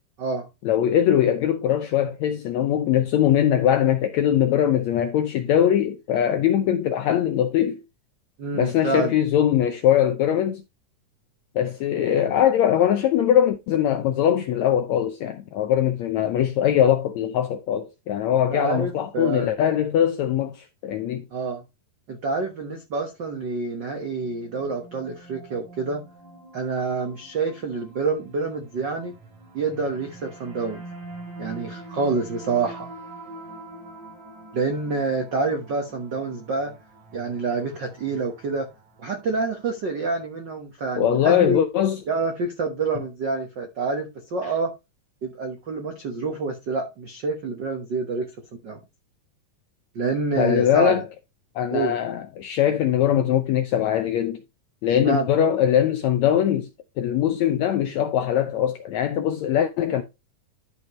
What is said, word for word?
اه. لو قدروا يأجلوا القرار شويه بحيث ان هم ممكن يخصموا منك بعد ما يتاكدوا ان بيراميدز ما ياخدش الدوري، فدي ممكن تبقى حل لطيف. امم بس انا شايف فعلا. فيه ظلم شويه للبيراميدز. بس آه، عادي بقى، هو انا شايف ان بيراميدز ما ما اتظلمش من الاول خالص. يعني هو بيراميدز ما- ملوش اي علاقه باللي حصل خالص. يعني هو انت جه على عارف مصلحته ان اه الاهلي خسر الماتش، فاهمني؟ آه. انت عارف بالنسبة اصلا لنهائي دوري ابطال افريقيا وكده، انا مش شايف ان البيرام- بيراميدز يعني يقدر يكسب سان داونز يعني خالص بصراحة. لان انت عارف بقى سان داونز بقى يعني لعبتها تقيلة وكده، وحتى الاهلي خسر يعني منهم، والله فالاهلي بص، يعرف يكسب بيراميدز يعني، فانت عارف. بس هو اه بيبقى لكل ماتش ظروفه، بس لا مش شايف ان بيراميدز يقدر يكسب سان داونز لان خلي صعبة. بالك، قول. انا شايف ان بيراميدز ممكن يكسب عادي جدا. لان اشمعنى؟ بيرا... لان سان داونز في الموسم ده مش اقوى حالاتها اصلا. يعني انت بص، الاهلي كان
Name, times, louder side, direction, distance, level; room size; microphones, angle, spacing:
voice 1, 0.6-7.8 8.5-10.6 11.6-21.2 41.0-42.0 44.4-44.5 50.4-51.0 51.6-54.4 54.8-56.7 57.0-60.0, left 10 dB, 80° left, 1.6 m, -21 dB
voice 2, 8.4-9.1 18.5-19.5 21.3-21.6 22.1-26.0 26.5-29.1 29.5-30.8 31.4-32.9 34.5-36.7 37.1-38.7 39.0-41.6 42.1-44.7 45.2-48.3 48.6-48.8 49.9-51.0 51.7-51.9 55.0-55.3, right 4 dB, 80° right, 1.0 m, -27 dB
sound 1, 24.1-39.5, right 2 dB, 60° right, 3.4 m, -44 dB
12.0 x 5.1 x 3.1 m
omnidirectional pair, 4.0 m